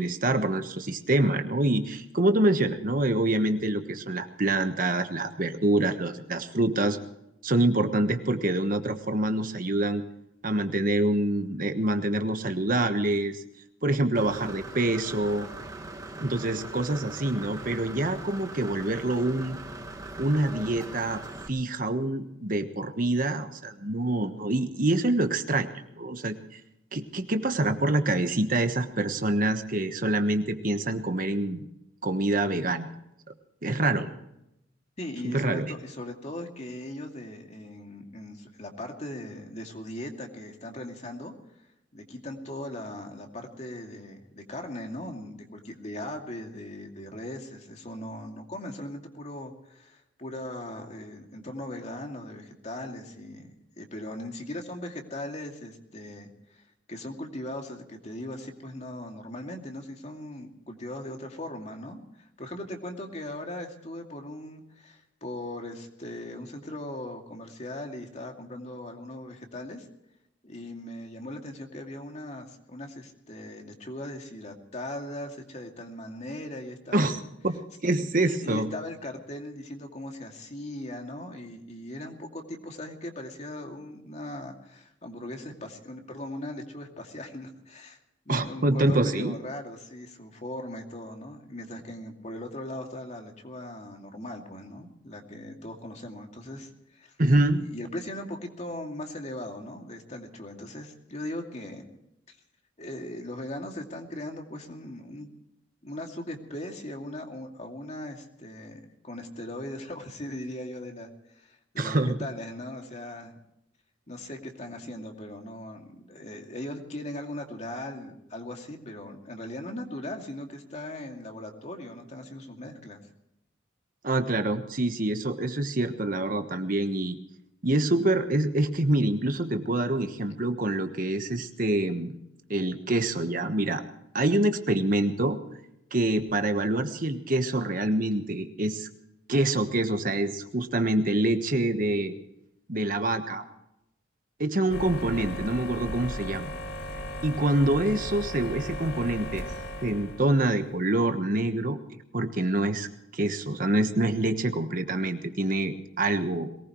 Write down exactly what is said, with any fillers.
bienestar, para nuestro sistema, ¿no? Y como tú mencionas, ¿no? Eh, obviamente lo que son las plantas, las verduras, los- las frutas son importantes porque de una u otra forma nos ayudan a mantener un, eh, mantenernos saludables, por ejemplo, a bajar de peso, entonces cosas así, ¿no? Pero ya como que volverlo un, una dieta fija, un de por vida, o sea, no, no, y, y eso es lo extraño, ¿no? O sea, ¿qué, qué, qué pasará por la cabecita de esas personas que solamente piensan comer en comida vegana? O sea, es raro, Sí, y súper sobre raro. todo, sobre todo es que ellos de, en, en su- la parte de, de su dieta que están realizando, le quitan toda la, la parte de, de carne, ¿no? De cualquier, de aves, de, de reses, eso no, no comen, solamente puro, pura eh, entorno vegano, de vegetales, y, y- pero ni siquiera son vegetales, este, que son cultivados, así que te digo así, pues no, normalmente, ¿no? Si son cultivados de otra forma, ¿no? Por ejemplo, te cuento que ahora estuve por un por este, un centro comercial y estaba comprando algunos vegetales y me llamó la atención que había unas, unas este, lechugas deshidratadas hechas de tal manera y estaba el, ¿Qué sí, es y eso? estaba el cartel diciendo cómo se hacía, ¿no? Y, y era un poco tipo, ¿sabes qué? Parecía una hamburguesa espacial, perdón, una lechuga espacial, ¿no? Un ¿Un color tanto medio así? raro, sí, su forma y todo, ¿no? Mientras que en- por el otro lado está la lechuga normal, pues, ¿no? La que todos conocemos. Entonces, Ujú. y el precio era un poquito más elevado, ¿no? De esta lechuga. Entonces, yo digo que eh, los veganos están creando, pues, un, un- una subespecie, una, o- a una, este, con esteroides, algo así diría yo, de la, de los vegetales, ¿no? O sea, no sé qué están haciendo, pero no, eh, ellos quieren algo natural, algo así, pero en realidad no es natural, sino que está en laboratorio, no están haciendo sus mezclas. Ah, claro, sí, sí, eso, eso es cierto, la verdad también. Y, y es súper, es, es que, mira, incluso te puedo dar un ejemplo con lo que es este, el queso, ¿ya? Mira, hay un experimento que para evaluar si el queso realmente es queso, queso, o sea, es justamente leche de, de la vaca, echan un componente, no me acuerdo cómo se llama. Y cuando eso se, ese componente se entona de color negro, es porque no es queso, o sea, no es, no es leche completamente, tiene algo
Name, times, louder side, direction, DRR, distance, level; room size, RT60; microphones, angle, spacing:
voice 1, 0.0-7.0 7.4-10.0 10.4-13.4 13.8-15.5 16.2-19.6 20.2-21.2 21.5-25.7 26.0-26.6 26.9-31.6 32.0-32.9 33.6-34.1 35.2-35.7 76.9-78.7 88.3-89.3 97.2-97.7 111.8-112.2 124.0-127.2 127.6-132.2 132.5-133.8 134.1-135.4 135.9-138.9 139.3-142.1 142.7-143.4 144.4-146.5 147.2-149.4 149.8-151.8 152.1-152.9 153.1-156.5, right 1 dB, 45° right, 7 dB, 1.3 m, -26 dB
Engine / Mechanisms, 14.1-21.5, right 2 dB, 20° right, 1.4 m, -41 dB
voice 2, 35.0-41.3 41.9-56.6 56.9-69.9 70.4-77.3 77.8-88.0 88.3-97.2 97.6-102.0 102.3-102.4 102.8-105.3 105.8-113.3 114.1-123.0, left 1 dB, 35° left, 3 dB, 2.5 m, -39 dB
sound 1, 144.7-150.6, equal, 60° left, 2.3 m, -36 dB
22.0 x 19.0 x 3.2 m, 0.82 s
head